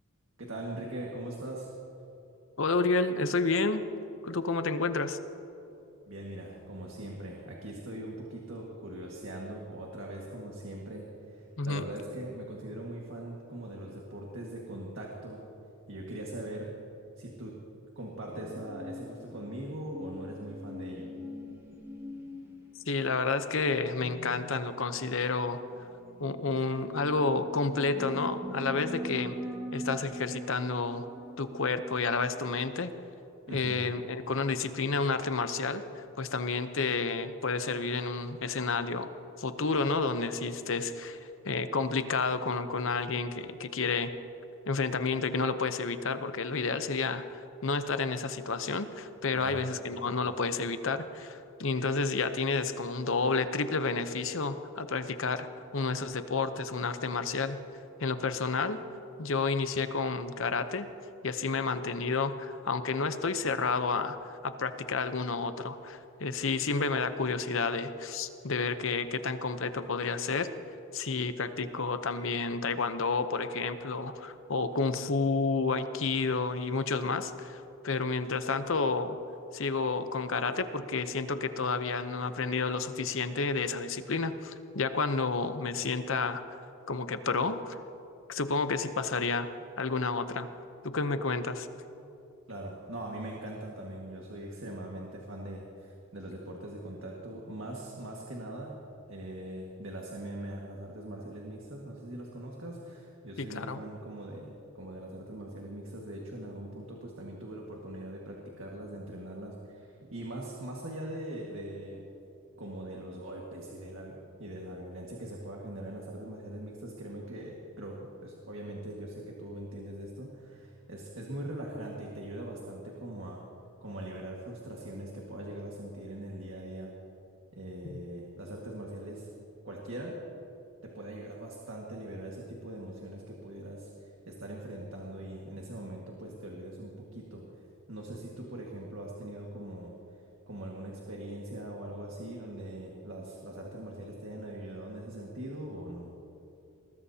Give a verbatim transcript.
¿Qué tal, Enrique? ¿Cómo estás? Hola, Uriel, estoy bien. ¿Tú cómo te encuentras? Bien, mira, como siempre, aquí estoy un poquito curioseando otra vez como siempre. La verdad Ujú. es que me considero muy fan como de los deportes de contacto y yo quería saber si tú compartes esa- ese gusto conmigo o no eres muy fan de ello. Sí, la verdad es que me encantan, lo considero un, un- algo completo, ¿no? A la vez de que estás ejercitando tu cuerpo y a la vez tu mente, eh, eh, con una disciplina, un arte marcial, pues también te puede servir en un escenario futuro, ¿no? Donde si estés eh, complicado con, con alguien que, que quiere enfrentamiento y que no lo puedes evitar, porque lo ideal sería no estar en esa situación, pero hay veces Claro. que no, no lo puedes evitar. Y entonces ya tienes como un doble, triple beneficio al practicar uno de esos deportes, un arte marcial. En lo personal, yo inicié con karate y así me he mantenido, aunque no estoy cerrado a, a practicar alguno otro. Eh, sí, siempre me da curiosidad de, de ver qué, qué tan completo podría ser. Si practico también taekwondo, por ejemplo, o kung fu, aikido y muchos más. Pero mientras tanto sigo con karate porque siento que todavía no he aprendido lo suficiente de esa disciplina. Ya cuando me sienta como que pro, supongo que sí pasaría a alguna otra. ¿Tú qué me cuentas? Claro, no, a mí me encantan también. Yo soy extremadamente fan de, de los deportes de contacto, más, más que nada eh, de las M M A, las artes marciales mixtas. No sé si las conozcas. Yo Sí, soy muy fan claro. como de, como de las artes marciales mixtas. De hecho, en algún punto, pues también tuve la oportunidad de practicarlas, de entrenarlas. Y más, más allá de, de como de los golpes y de la, y de la violencia que se pueda generar en las artes marciales mixtas, créeme que, pero pues obviamente yo sé que tú entiendes de esto. Es, es muy relajante y te ayuda bastante como a, como a liberar frustraciones que puedas llegar a sentir en el día a día. Eh, las artes marciales, cualquiera, te puede ayudar bastante a liberar ese tipo de emociones que pudieras estar enfrentando y en ese momento pues te olvidas un poquito. No sé si tú, por ejemplo, has tenido como, como alguna experiencia o algo así donde las, las artes marciales te hayan ayudado en ese sentido o no.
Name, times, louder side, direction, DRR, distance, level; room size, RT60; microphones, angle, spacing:
voice 1, 0.4-1.7 6.1-15.4 15.9-16.7 17.2-17.6 18.0-21.1 33.5-33.8 49.3-49.6 92.5-98.8 99.1-112.0 112.6-123.4 123.8-126.9 127.5-129.3 129.6-130.2 130.8-137.6 137.9-139.9 140.5-146.1, right 1 dB, 60° right, -2 dB, 1.8 m, -41 dB
voice 2, 2.6-3.8 4.2-5.2 11.6-11.8 22.9-25.6 26.2-29.3 29.7-31.1 31.4-32.9 33.5-39.1 39.4-41.2 41.4-44.1 44.7-55.5 55.7-57.6 58.0-58.8 59.2-60.9 61.2-70.5 70.9-79.2 79.5-86.4 86.9-87.8 88.3-89.5 89.8-90.5 90.8-91.7 103.4-103.8 127.9-128.0, left 4 dB, 60° left, 10 dB, 0.8 m, -30 dB
sound 1, 18.3-32.9, equal, 10° right, 2.2 m, -43 dB
22.0 x 19.5 x 2.9 m, 3.0 s
head